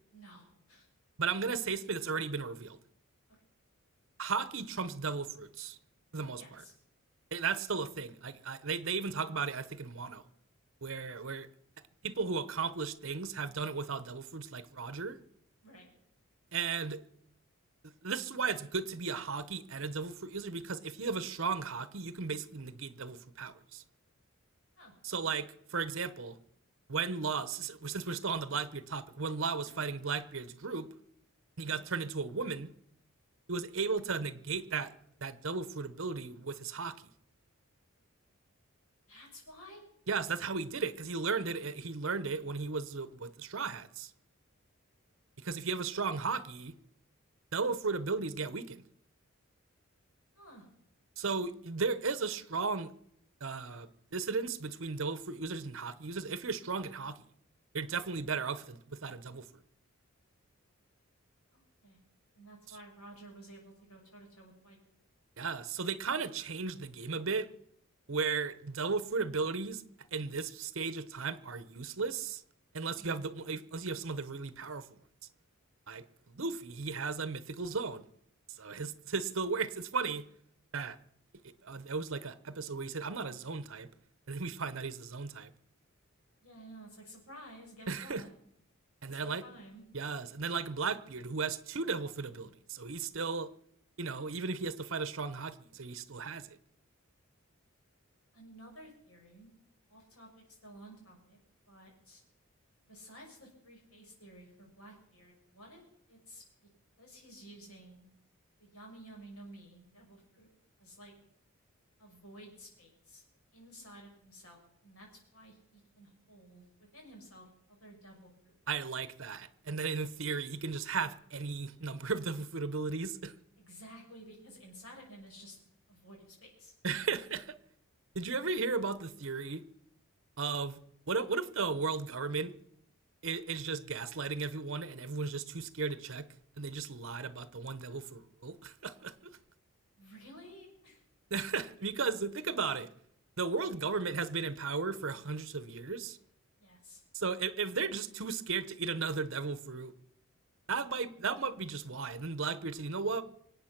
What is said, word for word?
No. But I'm going to say something that's already been revealed. Okay. Hockey trumps devil fruits for the most yes. part. That's still a thing. Like I, they, they even talk about it, I think, in Wano, where where people who accomplish things have done it without devil fruits, like Roger. Right. And this is why it's good to be a Haki and a devil fruit user, because if you have a strong Haki, you can basically negate devil fruit powers. Oh. So, like, for example, when Law, since we're still on the Blackbeard topic, when Law was fighting Blackbeard's group, he got turned into a woman, he was able to negate that, that devil fruit ability with his Haki. Yes, that's how he did it, because he learned it. He learned it when he was uh, with the Straw Hats. Because if you have a strong Haki, devil fruit abilities get weakened. Huh. So there is a strong uh, dissidence between devil fruit users and Haki users. If you're strong in Haki, you're definitely better off without a devil fruit. Okay, and that's why Roger was able to go toe to toe with White. Yeah, so they kind of changed the game a bit, where devil fruit abilities in this stage of time are useless unless you have the unless you have some of the really powerful ones. Like Luffy, he has a mythical zone, so his his still works. It's funny that it, uh, there was like an episode where he said, "I'm not a zone type," and then we find out he's a zone type. Yeah, I know. It's like surprise, guess what? And then like fine. yes, and then like Blackbeard, who has two devil fruit abilities, so he's still, you know, even if he has to fight a strong Haki, so he still has it. Another theory, off topic, still on topic, but besides the three-face theory for Blackbeard, what if it's because he's using the Yami Yami no Mi, devil fruit, as like a void space inside of himself, and that's why he can hold within himself other devil fruit. I like that. And then in theory, he can just have any number of devil fruit abilities. Exactly, because inside of him is just a void of space. Did you ever hear about the theory of what if, what if the world government is, is just gaslighting everyone and everyone's just too scared to check and they just lied about the one devil fruit rule? Really? Because think about it. The world government has been in power for hundreds of years. Yes. So if, if they're just too scared to eat another devil fruit, that might that might be just why. And then Blackbeard said, you know what?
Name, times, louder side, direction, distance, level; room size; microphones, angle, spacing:
voice 1, 0.1-0.9 6.3-6.7 7.3-7.4 15.6-15.9 24.8-24.9 29.6-29.8 31.6-31.8 39.1-39.8 50.3-50.7 61.5-62.0 62.3-64.8 73.0-73.3 86.4-88.3 89.1-89.8 98.3-99.5 99.9-100.3 100.6-101.4 101.7-102.2 102.8-105.8 106.1-106.4 107.0-108.1 108.6-110.5 110.8-111.1 112.0-113.2 113.5-118.8 123.6-125.6 125.9-126.7 140.0-141.0 146.6-147.0, right 1 dB, 85° left, 6.0 m, -53 dB
voice 2, 1.2-2.8 4.2-5.8 6.1-6.6 7.3-10.2 10.8-11.5 12.0-15.2 16.5-17.0 17.8-23.8 25.0-26.4 26.9-30.9 31.6-32.7 33.5-34.9 35.2-37.1 40.1-44.1 45.4-46.8 47.5-48.8 51.2-52.9 53.4-57.2 57.7-59.6 65.4-67.5 68.1-69.8 70.1-72.4 72.7-75.0 75.9-78.0 78.5-80.2 80.7-81.0 81.6-83.9 84.3-85.5 87.9-88.2 89.0-89.4 89.9-93.5 94.0-96.6 118.7-123.3 126.8-127.6 128.1-129.6 130.4-130.8 131.1-132.5 133.2-136.3 136.6-139.3 141.3-142.9 143.4-146.2 147.1-149.9 150.7-153.2, right 4 dB, 65° right, 0.9 m, -35 dB
24.5 x 8.6 x 5.9 m
head